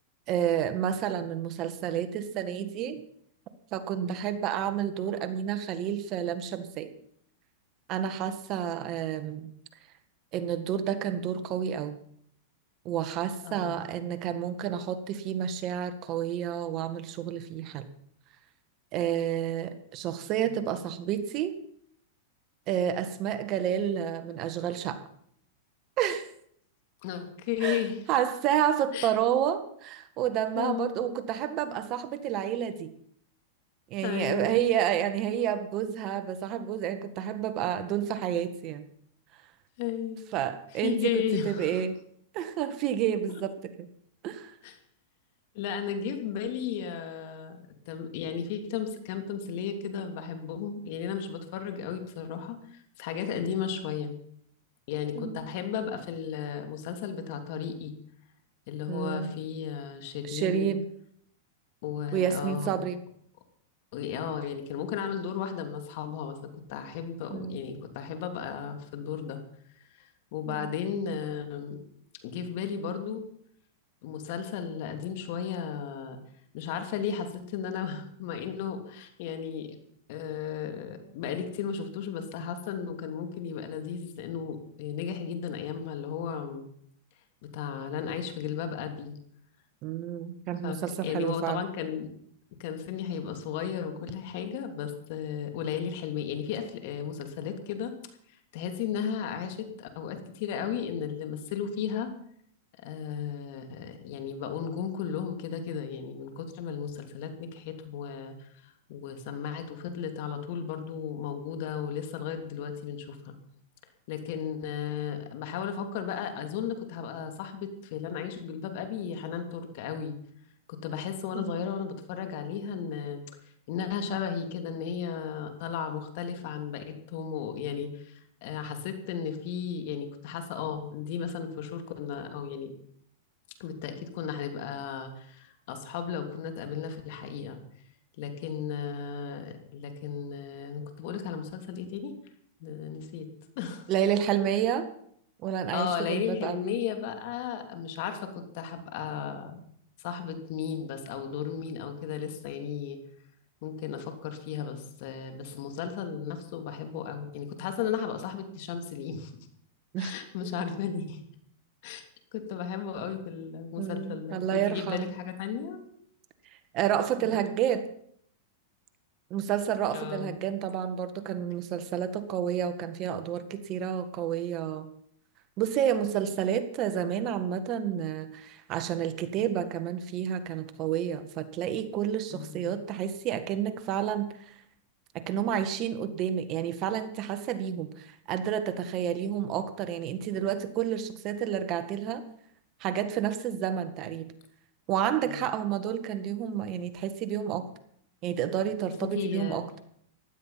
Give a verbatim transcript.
آه، مثلا من مسلسلات السنة دي، فكنت بحب أعمل دور أمينة خليل في لام شمسية. أنا حاسة آم، إن الدور ده كان دور قوي أوي، وحاسة اه. إن كان ممكن أحط فيه مشاعر قوية وأعمل شغل فيه حلو. آه، شخصية تبقى صاحبتي، آه، أسماء جلال، آه، من أشغال شقة. اوكي. حاساها في الطراوة ودمها اه. برضه، وكنت أحب أبقى صاحبة العيلة دي. يعني ايوه. هي يعني هي بجوزها بصاحب جوزها، يعني كنت أحب أبقى دول في حياتي يعني. أيوة. في فأنتي كنت جاي. تبقى إيه؟ في جاي بالظبط كده. لا انا جه في بالي آه، تم- يعني في تمس كام تمثيليه كده بحبهم، يعني انا مش بتفرج قوي بصراحه، بس حاجات قديمه شويه. يعني كنت احب ابقى في المسلسل بتاع طريقي، اللي هو مم. فيه آه، شيرين شيرين و وياسمين اه صبري. اه يعني كان ممكن اعمل دور واحده من اصحابها، بس كنت احب، يعني مم. كنت احب ابقى في الدور ده. وبعدين آه، جه في بالي برضو مسلسل قديم شوية، مش عارفة ليه حسيت ان انا مع انه يعني آه، بقالي كتير ما شفتوش، بس حاسة انه كان ممكن يبقى لذيذ لانه نجح جدا ايامها، اللي هو بتاع لن اعيش في جلباب ابي. مم. كان ف مسلسل يعني حلو هو طبعا فعلا. كان كان سني هيبقى صغير وكل حاجة، بس آه، وليالي الحلمية، يعني في أفل- آه، مسلسلات كده تحسي انها عاشت اوقات كتيرة قوي، ان اللي مثلوا فيها آه يعني بقوا نجوم كلهم كده كده، يعني من كتر ما المسلسلات نجحت و... وسمعت وفضلت على طول برضو موجودة ولسه لغاية دلوقتي بنشوفها. لكن آه بحاول أفكر بقى، أظن كنت هبقى صاحبة في لن أعيش في جلباب أبي حنان ترك قوي. كنت بحس وأنا صغيرة وأنا بتفرج عليها إن إنها شبهي كده، إن هي طالعة مختلفة عن بقيتهم، ويعني آه، حسيت ان في، يعني كنت حاسه اه دي مثلا في شهور كنا، او يعني بالتأكيد كنا هنبقى أصحاب لو كنا اتقابلنا في الحقيقة. لكن آه، لكن آه، كنت بقولك على مسلسل ايه تاني، ده نسيت. ليلى الحلمية ولن أعيش اه في ليالي جلباب أبي. الحلمية بقى، مش عارفة كنت هبقى صاحبة مين بس، أو دور مين أو كده لسه يعني، ممكن أفكر فيها. بس آه، بس المسلسل نفسه بحبه أوي، يعني كنت حاسة إن أنا هبقى صاحبة هشام سليم. مش عارفة ليه، كنت بحبه قوي في المسلسل مم. ده. الله انت جه في بالك يرحمه. حاجة تانية؟ آه، رأفت الهجان. مسلسل رأفت اه. الهجان طبعا برضو كان من المسلسلات القوية، وكان فيها أدوار كتيرة قوية. بصي، هي مسلسلات زمان عامة، آه، عشان الكتابة كمان فيها كانت قوية، فتلاقي كل مم. الشخصيات تحسي أكنك فعلا أكنهم عايشين قدامك، يعني فعلا انت حاسة بيهم، قادرة تتخيليهم أكتر. يعني انت دلوقتي كل الشخصيات اللي رجعت لها حاجات في نفس الزمن تقريبا. وعندك حق، هما دول كان ليهم يعني تحسي بيهم أكتر، يعني تقدري ترتبطي بيهم انتي أكتر.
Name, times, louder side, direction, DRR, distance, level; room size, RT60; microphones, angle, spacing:
voice 1, 0.3-3.0 3.7-6.9 7.9-9.5 10.3-12.0 12.8-17.9 18.9-21.6 22.7-25.0 26.0-26.3 27.6-27.8 28.1-32.9 33.9-38.8 40.3-42.0 42.3-43.5 43.8-43.9 44.2-44.5 55.1-55.4 58.9-59.3 60.3-60.8 62.1-63.0 67.3-67.6 70.5-70.7 89.8-91.6 121.3-121.5 143.9-144.9 145.4-146.8 159.9-160.1 160.4-160.5 163.8-165.1 166.7-167.9 169.3-174.9 175.6-184.5 185.1-192.2 192.8-194.3 194.9-197.7 198.2-199.6, right 9 dB, 40° right, 11 dB, 1.6 m, -30 dB
voice 2, 13.4-13.8 20.5-20.6 27.0-28.0 28.9-29.1 30.5-31.0 34.0-34.5 39.8-40.3 40.7-41.8 44.6-44.8 45.5-47.6 47.9-54.1 54.9-57.9 58.7-60.7 61.8-62.9 63.9-66.4 66.7-69.4 70.3-71.8 72.2-73.2 74.0-76.2 76.5-79.8 80.1-86.6 87.5-89.2 90.6-90.8 91.0-92.1 92.6-97.9 98.5-102.1 102.8-113.3 114.1-120.2 120.7-123.2 123.7-132.7 133.6-137.6 138.2-142.1 142.6-143.3 143.6-143.9 145.7-149.6 150.0-153.0 153.6-159.5 160.0-161.2 161.8-162.0 162.3-165.8 167.2-167.4 169.9-170.4 182.3-182.7 195.2-195.4 199.0-199.6, left 7 dB, 60° left, 6 dB, 3.0 m, -34 dB
16.0 x 12.0 x 5.8 m, 0.66 s
hypercardioid pair, 125°, 0 cm